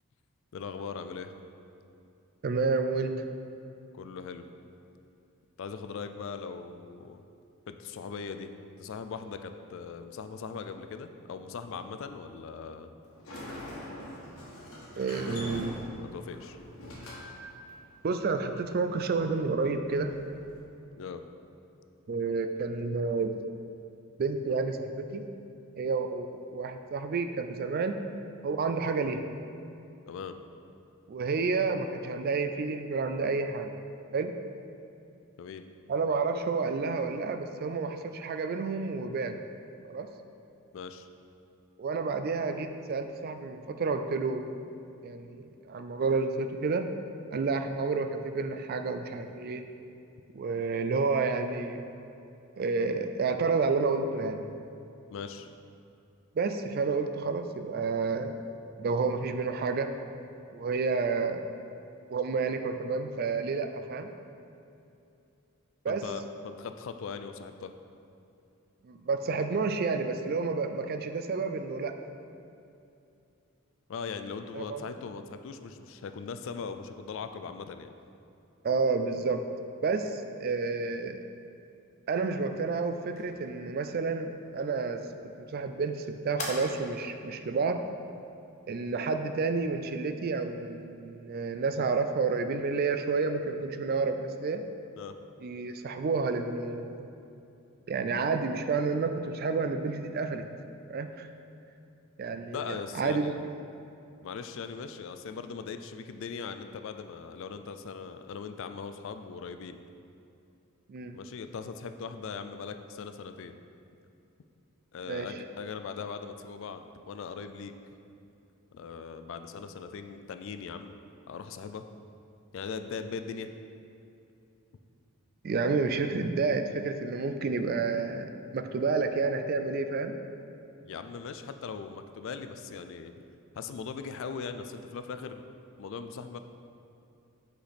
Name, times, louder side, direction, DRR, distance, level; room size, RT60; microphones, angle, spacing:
voice 1, 0.5-1.3 3.9-4.5 5.6-7.2 7.7-8.5 8.8-12.9 16.0-16.6 21.0-21.2 30.1-30.4 35.4-35.6 40.7-41.1 55.1-55.5 65.9-67.7 73.9-77.9 95.0-95.1 102.5-103.3 104.2-109.8 111.1-113.6 114.9-117.7 118.7-121.0 121.3-121.9 122.5-123.5 130.8-133.1 133.5-135.4 135.8-136.4, left 5 dB, 60° left, 8 dB, 0.3 m, -40 dB
voice 2, 2.4-3.3 15.0-15.7 18.0-20.1 22.1-23.4 24.2-25.2 25.8-26.3 26.5-28.0 28.4-29.2 31.1-33.7 34.1-34.3 35.9-39.4 39.9-40.1 41.8-44.6 45.0-46.8 47.3-49.6 50.3-51.8 52.6-54.5 56.4-58.3 58.8-59.9 60.5-61.4 62.1-64.1 65.8-66.0 68.9-71.9 74.5-74.8 78.6-79.4 79.8-81.2 82.1-85.0 85.5-87.8 88.7-94.6 95.4-97.1 97.9-100.4 100.9-101.3 102.2-103.3 110.9-111.2 115.1-115.3 125.4-130.1, right 4 dB, 45° right, 8 dB, 0.3 m, -30 dB
Sliding door, 13.0-20.6, left 1 dB, 80° left, 1.4 m, -44 dB
sound 1, 82.9-89.8, left 2 dB, 35° left, 0.9 m, -46 dB
5.9 x 5.6 x 4.1 m, 2.7 s
head